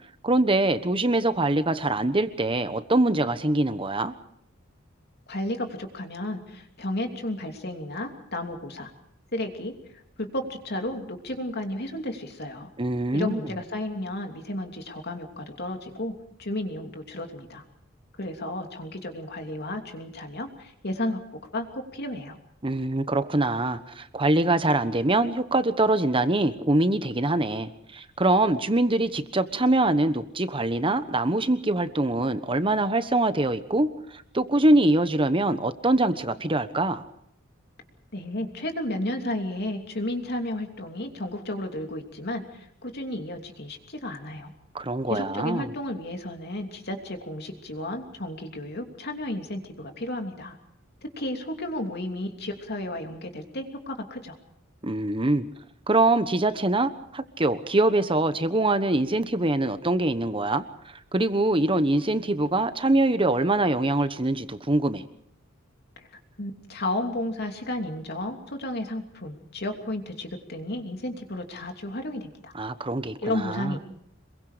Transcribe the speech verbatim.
그런데 도심에서 관리가 잘 안 될 때 어떤 문제가 생기는 거야? 관리가 부족하면 병해충 발생이나 나무 고사, 쓰레기, 불법 주차로 녹지 공간이 훼손될 수 있어요. 이런 문제가 음, 쌓이면 미세먼지 저감 효과도 떨어지고 주민 이용도 줄어듭니다. 그래서 정기적인 관리와 주민 참여, 예산 확보가 꼭 필요해요. 음, 그렇구나. 관리가 잘 안 되면 효과도 떨어진다니 고민이 되긴 하네. 그럼 주민들이 직접 참여하는 녹지 관리나 나무 심기 활동은 얼마나 활성화되어 있고 또 꾸준히 이어지려면 어떤 장치가 필요할까? 네, 최근 몇 년 사이에 주민 참여 활동이 전국적으로 늘고 있지만 꾸준히 이어지긴 쉽지가 않아요. 그런 지속적인 거야. 활동을 위해서는 지자체 공식 지원, 정기 교육, 참여 인센티브가 필요합니다. 특히 소규모 모임이 지역사회와 연계될 때 효과가 크죠. 음, 그럼 지자체나 학교, 기업에서 제공하는 인센티브에는 어떤 게 있는 거야? 그리고 이런 인센티브가 참여율에 얼마나 영향을 주는지도 궁금해. 음, 자원봉사 시간 인정, 소정의 상품, 지역 포인트 지급 등이 인센티브로 자주 활용이 됩니다. 아, 그런 게 이런 보상이 있구나.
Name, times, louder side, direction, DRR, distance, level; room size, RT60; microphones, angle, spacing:
voice 1, 0.2-4.1 12.8-13.4 22.6-37.0 44.7-45.7 54.8-55.4 55.9-60.6 61.1-65.0 72.5-73.8, right 2 dB, 25° right, 11 dB, 1.2 m, -24 dB
voice 2, 5.3-8.9 9.3-9.7 10.2-12.7 13.1-17.6 18.2-21.2 21.5-22.4 38.1-44.5 45.1-50.6 51.2-54.4 66.0-66.1 66.4-72.5 73.2-73.8, left 1 dB, 50° left, 4 dB, 3.0 m, -33 dB
27.0 x 22.5 x 5.1 m, 0.72 s
head